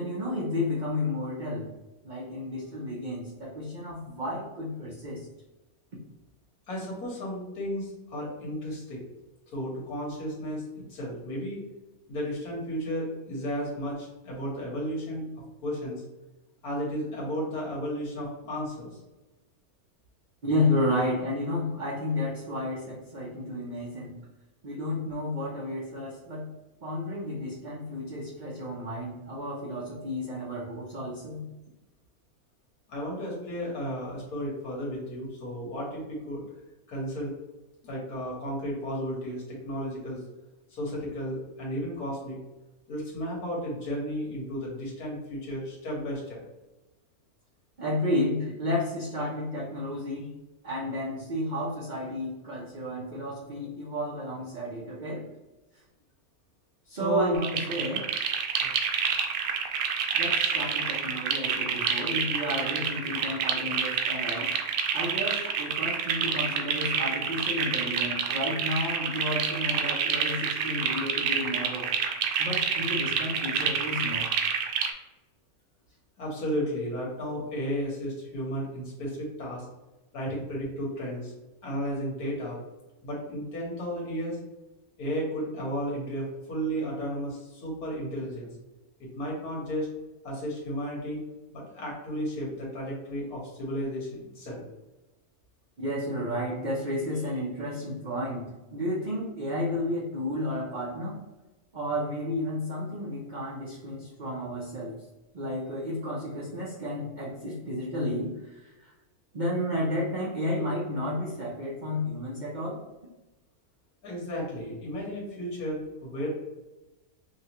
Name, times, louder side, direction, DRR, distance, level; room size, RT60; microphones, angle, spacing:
voice 1, 0.0-1.7 2.0-5.3 20.4-24.2 24.6-26.5 26.8-31.5 47.8-50.4 50.6-55.3 56.9-58.0 60.1-64.5 64.9-71.9 72.4-74.3 95.8-101.2 101.7-104.9 105.3-108.9 109.3-112.8, left 1 dB, 40° right, -5 dB, 0.7 m, -32 dB
voice 2, 6.7-9.0 9.5-11.6 12.1-15.3 15.6-16.0 16.6-19.0 32.9-36.4 36.9-37.3 37.8-40.2 40.7-42.4 42.9-46.4 56.9-57.6 58.6-58.7 76.2-79.7 80.1-81.3 81.6-82.6 83.0-84.4 85.0-88.5 89.0-89.9 90.2-91.2 91.5-94.6 114.0-116.3, equal, 90° left, -3 dB, 1.9 m, -33 dB
sound 1, 57.3-74.9, right 6 dB, 85° right, 1.1 m, -28 dB
5.5 x 2.3 x 2.9 m, 1.0 s
omnidirectional pair, 1.5 m